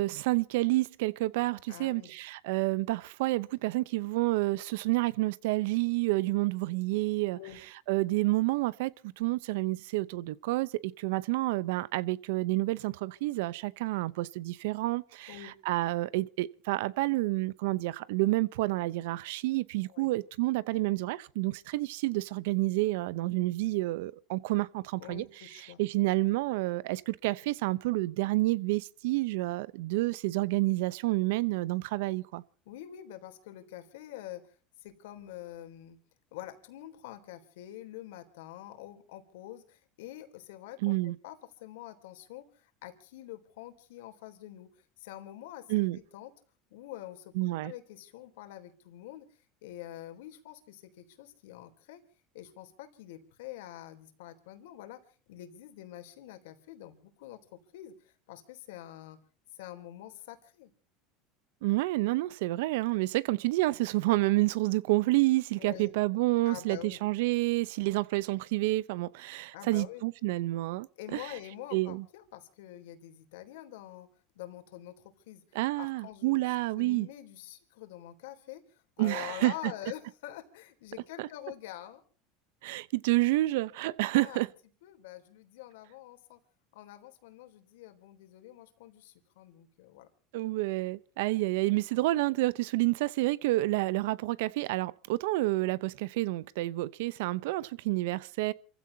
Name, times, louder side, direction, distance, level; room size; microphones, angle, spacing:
voice 1, 0.0-7.4 7.9-15.4 15.6-25.2 25.8-32.4 40.8-41.2 45.7-46.0 47.4-47.7 61.6-71.2 71.7-72.0 75.5-77.1 79.0-79.5 81.2-81.3 82.6-84.5 90.3-98.5, right 19 dB, 80° right, 0.7 m, -29 dB
voice 2, 1.7-2.1 7.3-7.6 15.3-15.5 19.9-20.1 25.0-25.8 32.6-36.0 36.3-40.9 41.2-45.6 45.9-46.3 46.7-52.0 52.3-57.4 57.7-59.2 59.5-60.7 65.6-65.9 66.4-67.0 69.5-70.0 71.0-74.1 74.3-75.4 75.8-82.0 84.1-84.5 84.8-86.4 86.7-90.1, left 13 dB, 80° left, 3.4 m, -46 dB
28.5 x 15.5 x 2.8 m
supercardioid pair, 115°, 0 cm